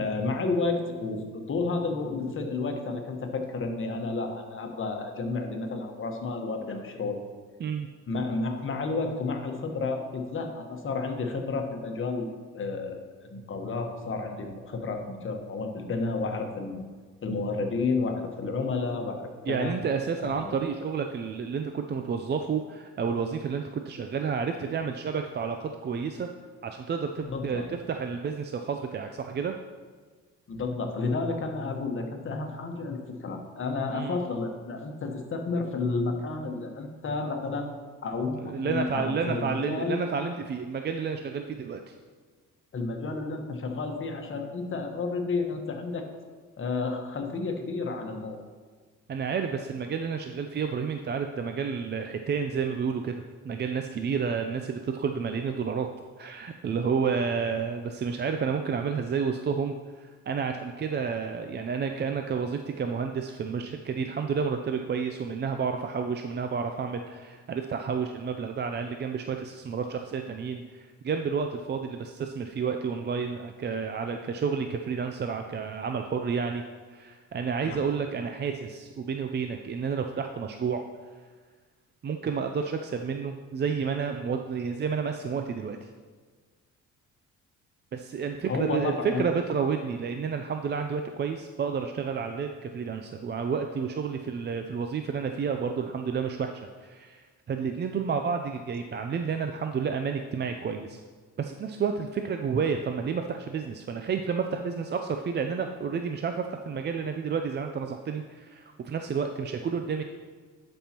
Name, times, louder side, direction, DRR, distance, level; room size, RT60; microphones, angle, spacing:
voice 1, 0.0-7.2 8.1-12.3 12.5-16.8 17.2-19.8 20.2-20.5 27.2-27.6 30.5-37.7 38.0-40.0 42.7-46.1 46.6-48.4 77.6-77.8 88.5-89.3, left 3 dB, 45° left, 4 dB, 1.2 m, -31 dB
voice 2, 19.5-26.3 26.6-29.5 33.9-34.2 38.4-41.9 49.1-53.1 53.4-55.9 56.2-76.6 76.9-80.8 82.0-85.8 87.9-101.0 101.4-110.0, right 6 dB, 35° right, 5 dB, 0.4 m, -30 dB
11.5 x 5.4 x 2.9 m, 1.5 s
cardioid pair, 90°, 30 cm